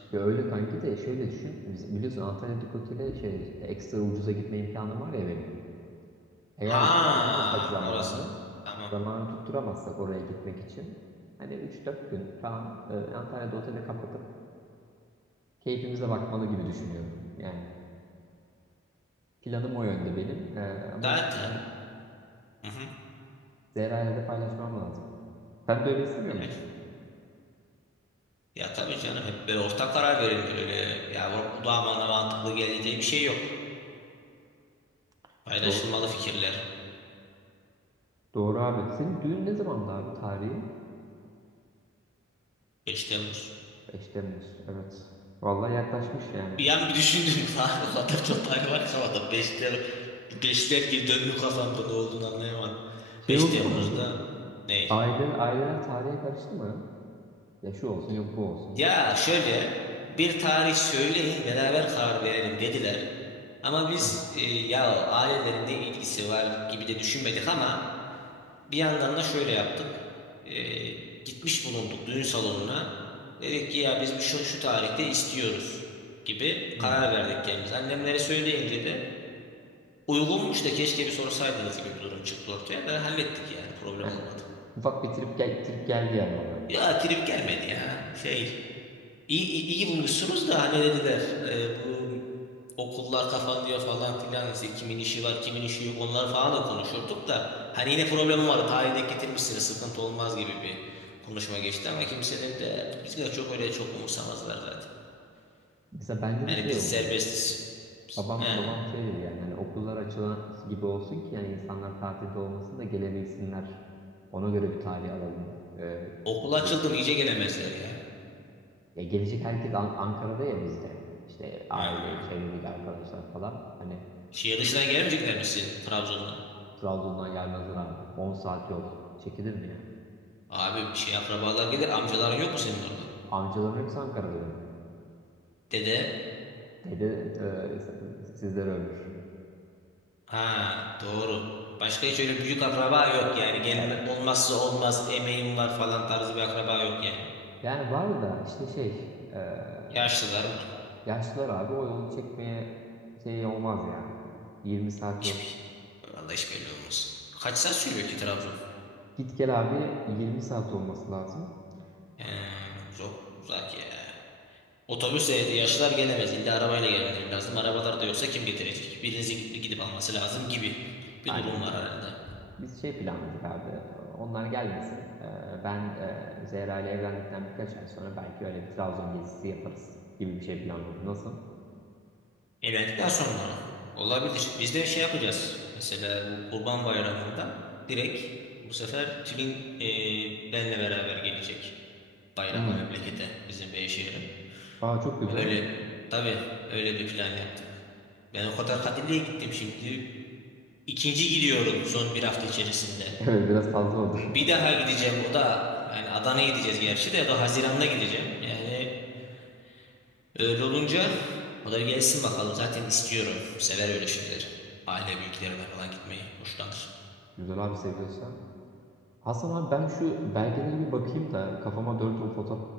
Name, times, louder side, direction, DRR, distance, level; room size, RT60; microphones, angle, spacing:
voice 1, 0.1-5.5 6.6-6.9 7.2-8.3 8.9-10.9 11.4-14.2 15.7-17.7 19.4-21.2 21.4-21.6 23.8-25.1 25.7-26.7 35.6-35.8 38.3-40.7 43.9-45.1 45.4-46.6 47.8-48.4 50.3-50.4 53.2-54.1 54.9-56.8 57.6-58.8 64.0-64.2 76.8-77.0 84.0-84.3 84.8-86.7 105.9-107.1 108.2-113.8 114.3-116.1 116.6-116.7 119.0-121.0 121.4-124.0 126.8-128.9 129.2-129.8 133.3-134.6 136.8-138.1 138.4-139.1 143.8-143.9 147.6-150.0 151.1-152.7 153.2-154.2 154.6-155.4 159.2-161.5 171.3-171.6 172.6-179.8 180.2-181.4 192.5-192.8 194.8-195.6 203.2-204.4 217.4-218.4 219.2-222.6, right 1 dB, 15° right, 3 dB, 0.5 m, -32 dB
voice 2, 6.6-8.1 8.7-8.9 21.0-21.6 22.6-22.9 26.4-26.5 28.6-33.5 35.5-36.6 42.9-43.5 46.6-54.1 54.7-54.9 58.8-59.7 60.1-63.0 63.6-67.8 68.1-68.2 68.7-69.9 70.4-71.0 71.4-72.9 73.4-75.8 76.3-79.0 80.1-84.3 86.7-88.5 89.3-92.2 92.8-104.8 106.5-107.6 108.1-108.7 116.3-118.0 121.8-122.2 124.3-126.3 130.5-133.1 135.7-136.1 140.3-141.4 141.8-147.3 149.9-150.6 155.2-155.5 156.1-157.1 157.3-158.5 162.2-163.1 163.4-164.2 164.9-172.1 182.6-183.6 183.9-187.5 187.9-188.3 188.6-191.7 192.4-194.2 194.5-194.8 195.3-195.6 196.1-197.5 197.7-197.8 198.3-200.0 201.0-203.2 204.2-208.9 209.2-209.5 210.3-214.5 214.9-216.9, left 3 dB, 35° left, 2 dB, 0.7 m, -29 dB
12.0 x 8.7 x 3.4 m, 2.4 s
head